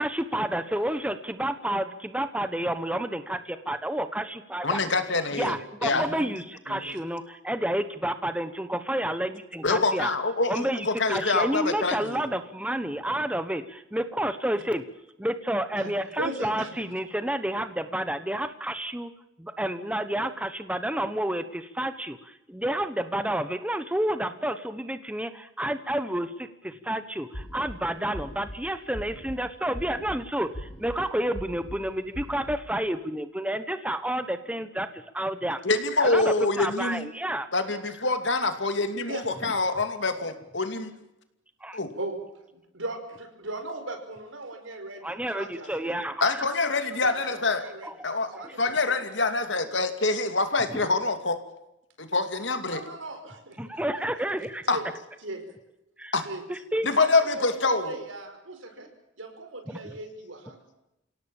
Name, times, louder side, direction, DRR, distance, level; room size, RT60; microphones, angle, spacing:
voice 1, 0.0-4.8 5.3-10.1 10.5-14.8 15.2-19.1 19.4-35.6 36.0-37.5 41.6-41.8 45.0-46.5 47.8-48.0 48.4-48.5 50.7-50.8 53.6-54.6 56.0-56.1 56.5-56.9 59.7-59.8, right 1 dB, 5° right, 11 dB, 1.1 m, -30 dB
voice 2, 4.6-5.6 5.8-6.0 9.6-12.3 35.6-37.0 37.5-40.9 41.7-41.9 46.2-47.6 48.0-48.3 48.6-51.4 52.0-52.8 54.7-54.8 56.1-56.3 56.8-57.9, left 3 dB, 65° left, 8 dB, 2.7 m, -25 dB
voice 3, 5.9-6.2 6.6-6.9 15.8-15.9 16.2-16.7 39.1-39.2 42.0-42.2 42.7-45.9 47.0-47.9 48.3-49.1 52.7-53.6 54.6-54.9 55.2-55.4 56.2-56.4 57.0-58.9 59.2-60.6, right 2 dB, 85° right, 6 dB, 5.1 m, -38 dB
sound 1, 27.3-27.8 28.1-28.6 28.9-29.4 29.7-30.2 30.5-31.0 31.3-31.8 32.1-32.6, equal, 50° left, 4.8 m, -39 dB
27.5 x 17.5 x 7.2 m, 0.87 s
head